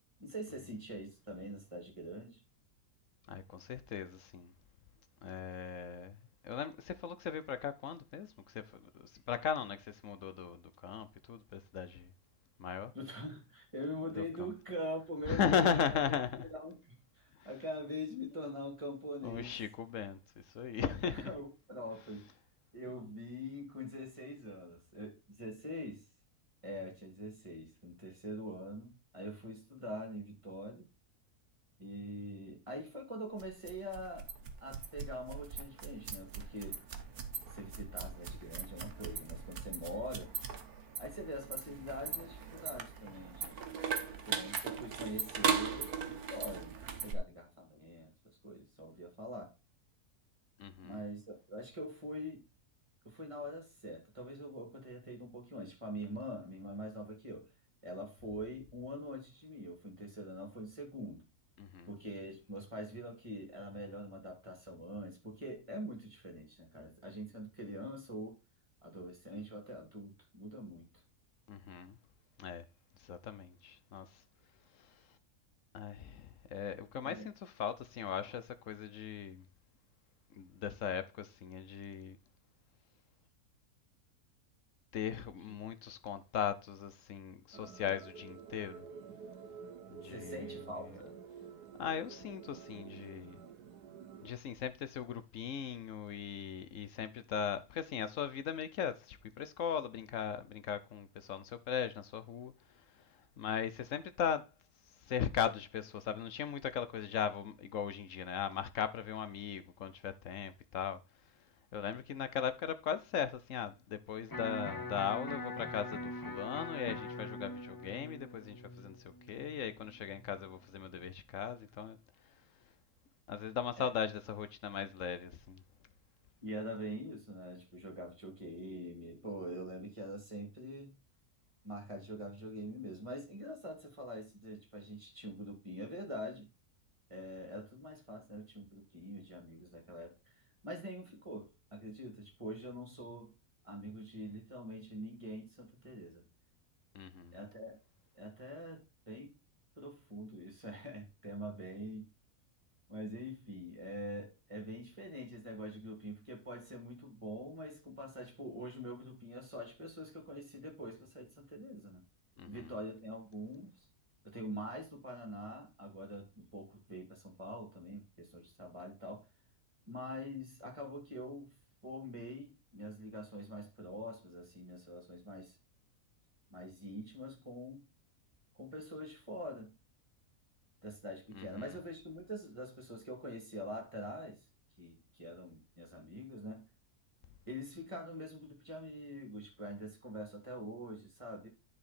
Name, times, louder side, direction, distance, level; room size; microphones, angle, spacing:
voice 1, 0.2-2.4 12.9-16.1 16.5-19.6 21.0-22.3 22.7-26.1 26.6-30.9 31.8-34.3 34.6-36.8 37.5-40.3 41.0-43.6 44.2-46.8 47.0-49.5 50.8-52.4 53.0-57.5 57.8-61.2 61.9-68.4 68.8-70.9 77.0-77.3 90.1-91.2 123.8-123.9 126.4-130.9 131.6-136.5 137.1-140.3 140.6-143.3 143.6-146.2 147.3-147.8 148.1-149.3 149.8-152.1 152.9-162.0 162.5-163.9 164.2-169.3 169.9-171.5 171.8-175.6 176.5-177.9 178.5-179.7 180.8-184.4 184.8-186.6 187.5-191.5, equal, 20° right, 2.8 m, -44 dB
voice 2, 3.3-4.5 5.2-6.2 6.4-12.1 12.6-12.9 14.2-14.3 15.3-16.4 17.4-17.5 19.2-20.2 20.5-21.3 50.6-51.0 61.6-61.9 71.5-72.0 72.4-72.6 73.0-74.1 75.7-79.4 80.3-82.2 84.9-88.8 89.9-90.6 91.8-93.4 94.2-102.5 103.4-104.5 105.1-111.0 111.7-122.0 123.3-125.6 146.9-147.4 162.4-162.7 181.3-181.8, left 8 dB, 60° left, 1.1 m, -38 dB
sound 1, 33.4-47.1, right 6 dB, 70° right, 1.6 m, -39 dB
sound 2, 87.5-94.3, right 7 dB, 90° right, 1.4 m, -50 dB
Electric guitar, 114.3-120.4, left 2 dB, 20° left, 0.6 m, -43 dB
10.0 x 5.0 x 4.3 m
omnidirectional pair, 1.6 m